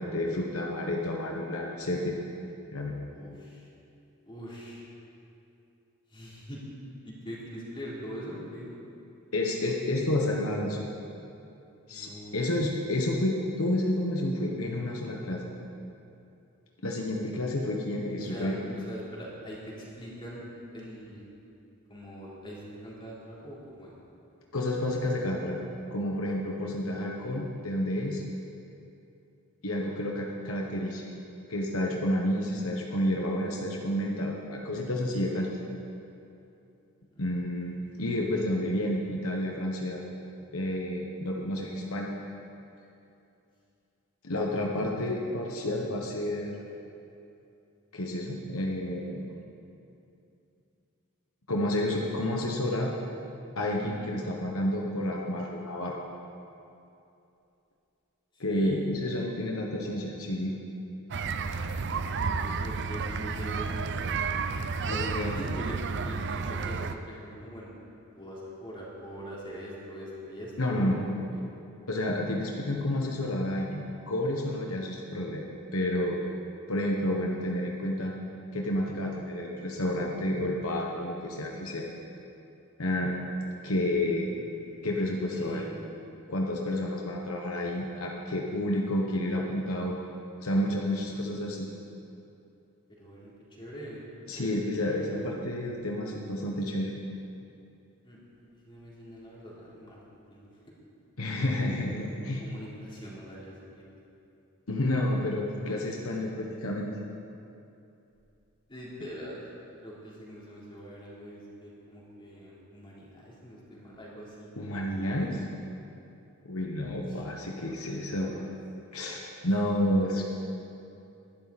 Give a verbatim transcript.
Ada yang fruta, ada yang tomado. Nah, siapa? Bravo. Uf, ush. ¿Y qué? ¿Tienes que leer todo eso o qué? Es, es, esto va a estar denso. Eso es, No. eso fue, toda esa información fue en una sola clase. La siguiente clase fue química Y ahí, o estructural. sea, espera, ahí te explican el, como, ahí explican cada trago o cómo es. Cosas básicas de cada trago, como por ejemplo porcentaje de alcohol, de dónde es y algo que lo ca- caracterice, que está hecho con anís, está hecho con hierbabuena, está hecho con menta, a- cositas así, detalles. Mm, y de, pues de dónde viene, Italia, Francia, eh, no, no sé, España. La otra parte del parcial va a ser, ¿qué es eso? Eh, cómo aseso- cómo asesorar a alguien que me está pagando por armarle una barra. Que Sí. pues eso no tiene tanta ciencia, sí. Ok, ok, ok, pero la verdad yo creería que con el curso te vas a explicar como, bueno, tú vas a cobrar por hacer esto, esto y No, esto, no, no. ¿o qué? O sea, a ti te explican cómo asesorar a alguien. Cobres o no, ya eso es tu problema. Pero, por ejemplo, bueno, tener en cuenta qué temática va a tener el restaurante o el bar o lo que sea que sea. Ah, qué, qué presupuesto hay, cuántas personas van a trabajar ahí, a qué público quiere ir apuntado. O sea, muchas, muchas cosas así. Pero bueno, qué chévere, Sí, chévere, esa, chévere. esa parte del tema sí es bastante chévere. Mm, A mí sí no me enseñan la verdad nada de marketing. Solo comunicación no daría explican. No, pero clase de español prácticamente. Literal. Creo que el segundo semestre va a haber algo es que como que humanidades, si no estoy mal, algo así. ¿Humanidades? Uy, no, parce, ¿qué es eso? No, es-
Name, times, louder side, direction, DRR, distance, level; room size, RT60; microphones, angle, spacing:
voice 1, 0.0-2.2 2.7-3.0 9.3-10.9 11.9-15.5 16.8-18.6 24.5-25.6 25.9-28.2 29.6-31.1 31.5-35.5 37.2-40.1 40.5-42.2 44.2-46.5 47.9-49.3 51.5-52.9 53.6-56.0 58.4-60.5 64.9-65.4 70.6-71.0 71.9-75.5 75.7-76.2 76.7-78.1 78.5-81.9 82.8-83.1 83.6-84.3 84.8-85.6 86.3-90.0 90.4-91.7 94.3-96.9 101.2-102.4 104.7-106.9 114.6-115.4 116.4-118.4 118.9-120.2, left 1 dB, 75° left, -1 dB, 1.3 m, -30 dB
voice 2, 3.1-3.7 4.2-4.8 6.1-6.6 7.0-8.7 11.9-12.7 18.2-20.4 20.7-21.2 21.9-23.9 37.1-37.3 37.7-37.8 38.4-38.5 58.3-58.8 62.1-64.2 64.9-65.8 66.0-67.7 68.1-71.2 83.9-85.0 85.3-85.7 93.0-94.0 94.4-95.3 98.0-100.0 100.3-100.4 101.8-102.0 102.4-103.8 106.1-106.2 108.7-109.5 109.8-114.5 115.1-115.2 117.1-118.4, equal, 25° left, -6 dB, 3.5 m, -43 dB
sound 1, 61.1-66.9, right 5 dB, 55° right, 0.6 m, -31 dB
20.5 x 11.5 x 4.2 m, 2.7 s
head